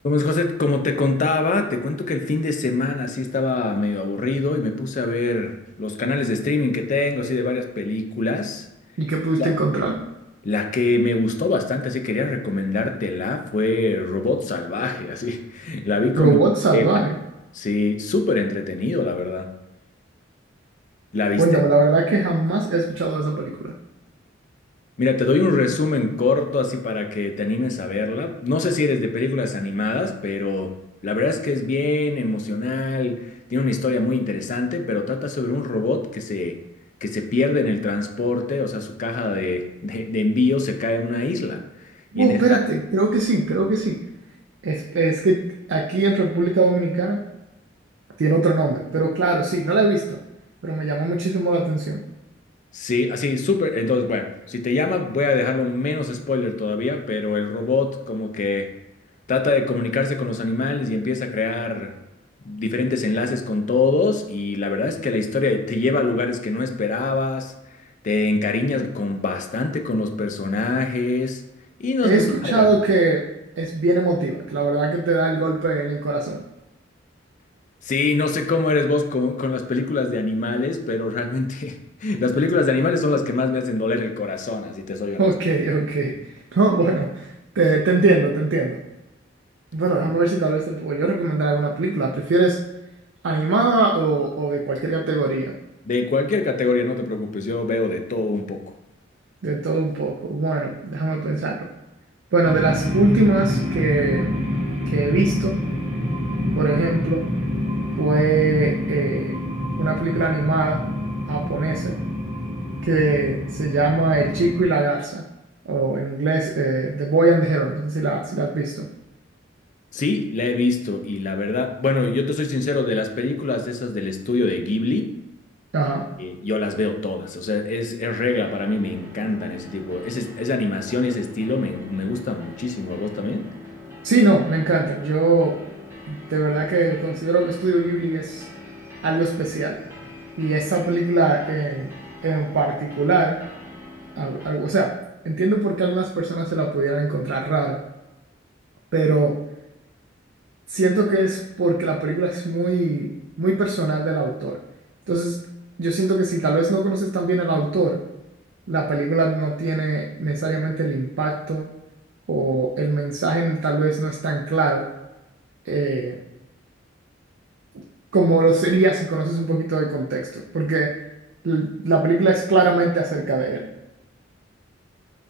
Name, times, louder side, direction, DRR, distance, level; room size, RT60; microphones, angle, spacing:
voice 1, 0.0-8.7 9.4-9.5 10.4-16.4 16.7-17.0 17.5-19.5 21.1-21.5 25.0-30.7 31.0-36.6 37.0-41.6 42.2-42.6 52.7-58.7 59.3-61.9 62.4-67.5 68.0-71.4 71.8-72.7 77.8-85.3 95.9-98.6 119.9-125.1 126.2-133.5, left 3 dB, 40° left, 5 dB, 0.4 m, -23 dB
voice 2, 9.0-10.0 16.2-17.2 21.4-23.7 42.1-44.0 44.6-47.2 48.2-50.2 50.6-52.0 72.0-73.2 73.6-76.4 85.2-86.1 86.5-87.3 87.6-88.8 89.7-92.6 93.2-95.5 99.4-101.6 102.3-104.3 104.9-105.6 106.5-107.2 108.0-109.3 109.8-110.8 111.3-112.0 112.8-115.2 115.7-118.9 125.7-126.0 134.0-135.6 136.1-138.5 139.0-139.8 140.4-141.9 142.2-143.4 144.2-144.9 145.2-147.8 148.9-149.4 150.7-153.1 153.4-154.6 155.1-155.4 155.8-158.0 158.7-161.7 162.3-164.9 165.7-166.2 168.1-170.9 171.4-173.7, right 3 dB, 80° right, 1 dB, 0.4 m, -21 dB
sound 1, 102.4-114.6, left 1 dB, 35° right, 1.0 m, -26 dB
sound 2, 128.1-144.5, left 2 dB, 15° right, 0.7 m, -42 dB
5.5 x 2.4 x 2.6 m, 0.94 s
head